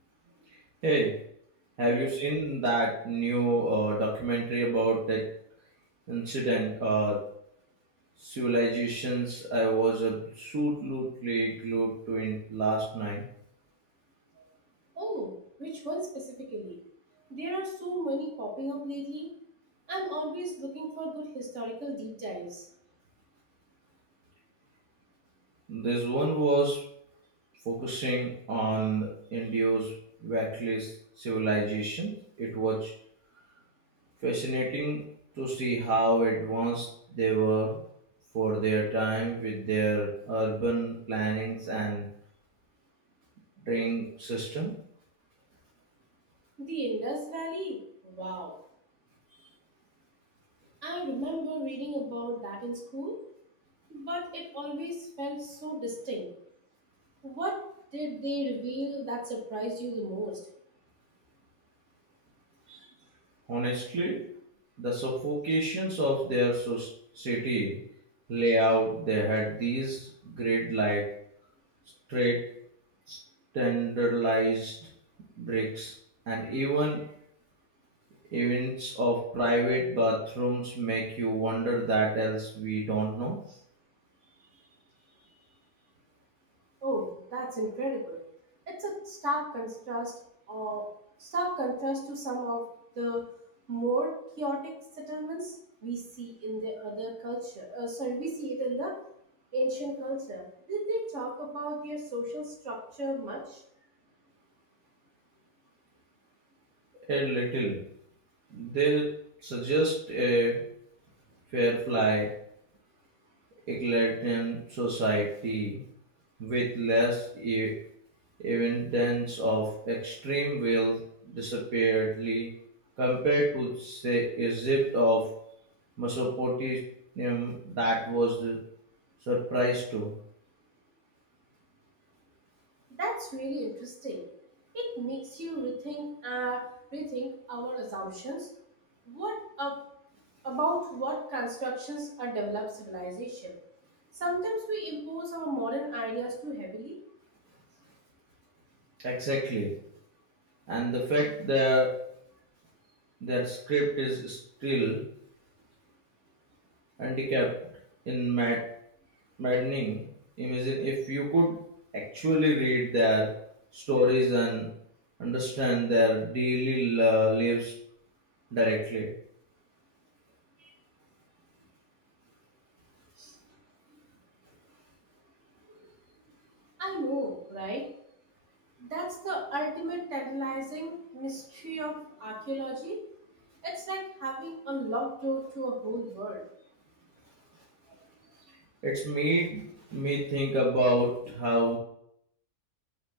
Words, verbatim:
Hey, have you seen that new uh, documentary about that incident, uh, civilizations? I was absolutely glued to it last night. Oh, which one specifically? There are so many popping up lately. I'm always looking for good historical deep dives. This one was focusing on India's Vaclis civilization. It was fascinating to see how advanced they were for their time with their urban plannings and drain system. The Indus Valley? Wow. I remember reading about that in school, but it always felt so distinct. What did they reveal that surprised you the most? Honestly, the suffocations of their society layout, they had these great light, straight, standardized bricks, and even events of private bathrooms make you wonder that else we don't know. Oh, that's incredible. It's a stark contrast or stark contrast to some of the more chaotic settlements we see in the other culture. Uh, sorry, we see it in the ancient culture. Did they talk about their social structure much? A little. They suggest a fair egalitarian society with less e- evidence of extreme wealth disappearedly compared to say Egypt of Mesopotamia that was the surprise too. That's really interesting. It makes you rethink, uh, rethink our assumptions. What up about what constructions a developed civilization? Sometimes we impose our modern ideas too heavily. Exactly. And the fact that that script is still handicapped in mad, maddening. Imagine if you could actually read their stories and understand their daily uh, lives directly. I know, right? That's the ultimate tantalizing mystery of archaeology. It's like having a locked door to a whole world. It's made me think about how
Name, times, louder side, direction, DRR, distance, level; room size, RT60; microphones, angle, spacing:
voice 1, 0.8-1.1 1.8-5.2 6.1-7.3 8.2-13.2 25.7-26.8 27.7-29.9 30.2-30.9 31.2-32.1 32.4-32.9 34.2-35.0 35.4-36.9 37.1-37.8 38.3-42.1 43.7-44.7 63.5-64.2 64.8-66.9 67.2-67.8 68.3-71.1 72.1-72.4 73.1-73.2 73.5-74.8 75.4-75.9 76.3-77.1 78.3-83.4 107.1-107.8 108.5-109.0 109.4-110.6 111.5-112.3 113.7-115.8 116.4-117.7 118.4-121.0 121.3-122.5 123.0-125.2 126.0-126.8 127.2-128.6 129.3-130.1 149.0-149.7 150.7-152.1 153.2-155.0 157.0-157.5 158.1-158.6 159.4-160.1 160.4-161.6 161.9-163.3 163.7-164.7 165.2-167.7 168.5-169.1 188.8-189.6 189.9-191.8, right 1 dB, 65° right, -4 dB, 1.7 m, -28 dB
voice 2, 15.0-15.3 15.6-16.8 17.3-19.3 19.9-22.7 46.6-47.8 48.0-48.5 50.8-53.1 53.9-56.3 57.2-57.6 57.9-60.4 62.7-62.9 86.8-88.2 88.8-90.1 90.5-90.8 91.2-92.6 93.0-93.2 93.7-95.6 95.8-98.9 99.5-103.6 133.0-134.3 134.7-136.6 136.9-138.5 139.1-139.7 140.4-143.5 144.2-147.0 170.6-170.7 173.2-173.3 176.8-177.8 178.8-183.0 183.6-186.4, right 1 dB, 50° right, -2 dB, 2.1 m, -34 dB
5.2 x 5.1 x 5.6 m, 0.71 s
omnidirectional pair, 1.6 m